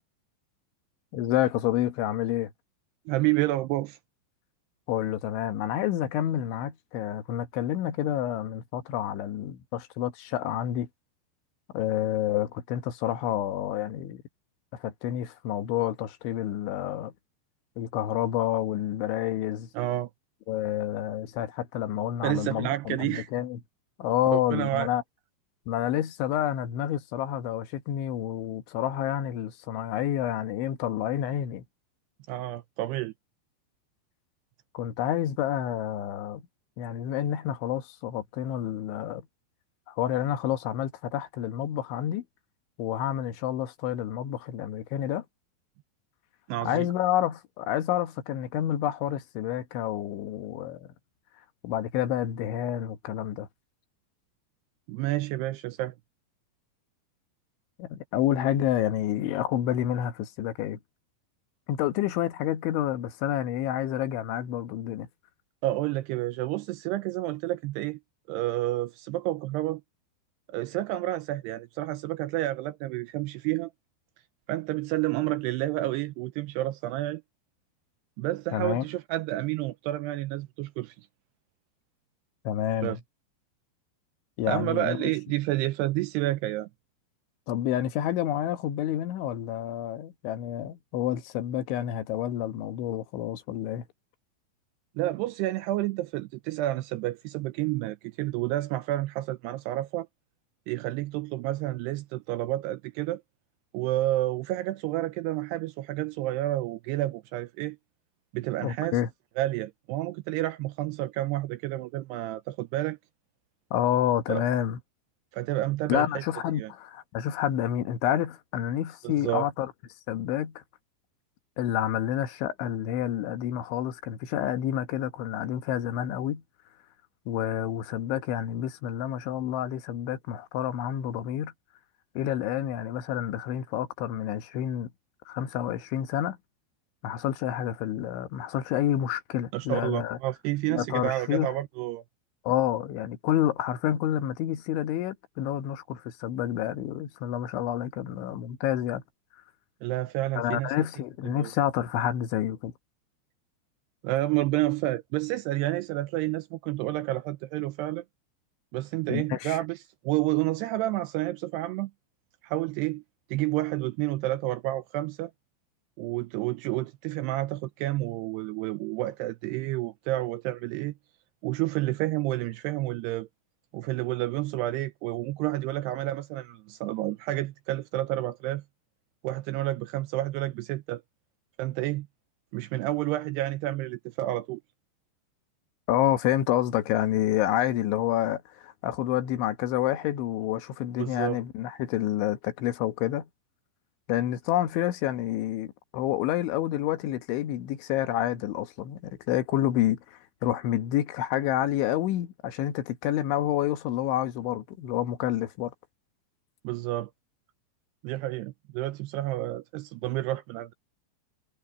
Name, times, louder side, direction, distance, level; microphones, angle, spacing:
voice 1, 1.1-2.5 4.9-10.9 11.7-14.2 14.8-17.1 17.8-19.7 20.5-23.6 24.0-25.0 25.7-31.6 34.8-36.4 36.8-39.3 39.9-42.2 42.8-45.2 46.6-50.9 51.6-53.5 57.8-60.8 61.7-65.1 78.5-78.9 82.5-83.0 84.4-85.1 87.5-93.9 108.6-109.1 113.7-114.8 115.9-119.7 120.1-120.6 121.6-126.4 127.3-131.5 132.2-134.9 135.3-136.4 137.0-140.2 140.7-141.5 142.5-149.0 150.4-152.7 159.1-159.6 185.9-193.3 194.1-205.7, left 12 dB, 85° left, 3.8 m, -29 dB
voice 2, 3.1-4.0 19.7-20.1 22.2-23.3 24.3-24.9 32.3-33.1 46.5-46.9 54.9-55.9 65.6-68.0 68.3-69.8 70.5-73.7 74.5-77.2 78.2-81.0 82.8-83.0 84.5-86.7 95.0-100.1 100.7-103.2 103.7-107.8 108.3-109.0 109.4-113.0 114.3-114.4 115.3-116.2 116.6-116.7 119.0-119.5 139.5-142.0 149.8-150.7 151.3-151.5 154.0-158.0 158.7-159.8 160.0-161.9 162.4-163.0 163.3-165.3 166.0-170.9 171.4-173.3 173.7-178.6 179.2-181.0 181.6-182.1 182.5-184.6 191.0-191.4 206.6-207.1 208.0-210.7, right 16 dB, 80° right, 2.5 m, -30 dB
omnidirectional pair, 5.3 m